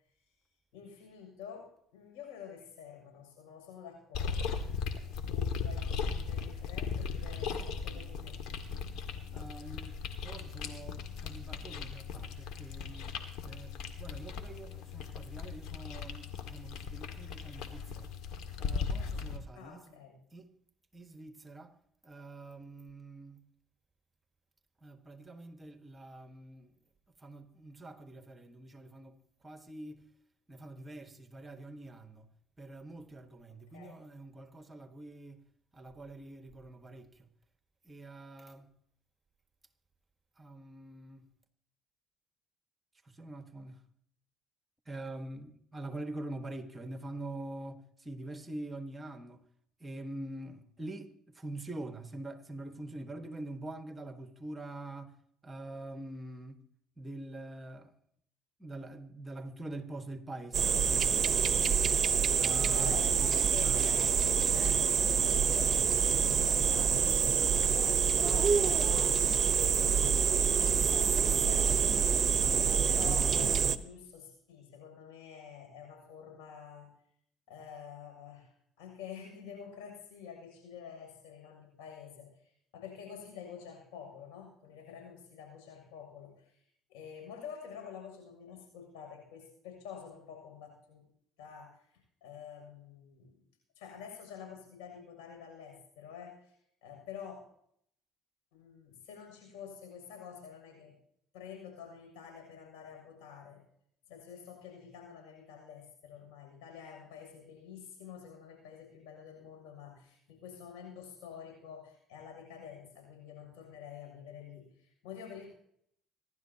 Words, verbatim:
infinito, io credo che servano, sono, sono d'accordo. Um, io sono d'accordo in realtà perché eh, guarda, io credo io sono stato io sono diciamo in Svizzera, uh, non so se lo sai, ah, okay. in, in Svizzera um, uh, praticamente la, um, fanno un sacco di referendum, diciamo li fanno quasi, ne fanno diversi, svariati ogni anno per molti argomenti, quindi okay. È un qualcosa alla, cui, alla quale ricorrono parecchio. E uh, um, scusami un attimo. Um, alla quale ricorrono parecchio e ne fanno sì, diversi ogni anno e um, lì funziona, sembra, sembra che funzioni, però dipende un po' anche dalla cultura um, del, dalla, dalla cultura del posto, del paese. Di democrazia che ci deve essere in ogni paese, ma perché così dai voce al popolo, no? Con i referendum si dà voce al popolo e molte volte però quella voce non viene ascoltata e questo, perciò sono un po' combattuta. Ehm, cioè adesso c'è la possibilità di votare dall'estero, eh? Eh, però mh, se non ci fosse questa cosa non è che prendo, torno in Italia per andare a votare. Nel senso che sto pianificando la mia vita all'estero ormai. L'Italia è un paese bellissimo, secondo me è il paese più bello del mondo, ma in questo momento storico è alla decadenza, quindi io non tornerei a vivere lì. Motivo per il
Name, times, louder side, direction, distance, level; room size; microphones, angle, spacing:
voice 1, 0.7-4.6 5.2-8.4 9.1-9.2 19.6-20.2 33.7-34.0 62.6-67.2 67.7-70.5 70.9-71.9 72.5-76.9 77.5-78.5 78.8-86.6 86.9-91.1 91.4-91.8 92.2-93.4 93.8-96.5 96.8-97.4 98.5-101.0 101.3-103.6 104.1-115.6, left 7 dB, 85° left, 7.0 m, -48 dB
sound 1, 4.1-19.4, left 5 dB, 70° left, 1.9 m, -38 dB
voice 2, 9.3-13.1 13.4-18.1 18.6-20.0 20.3-20.5 20.9-21.8 22.0-23.5 24.8-26.7 27.2-29.2 29.4-30.0 30.5-32.3 32.6-35.4 35.7-37.3 37.8-38.7 40.4-41.2 43.0-43.8 44.9-49.4 49.8-55.1 55.4-56.6 57.0-57.9 58.6-62.1 62.4-63.0 63.6-63.8, right 2 dB, 20° right, 1.6 m, -45 dB
sound 2, 60.5-73.8, right 7 dB, 40° right, 0.9 m, -27 dB
26.0 x 12.0 x 2.9 m
supercardioid pair, 80°, 0 cm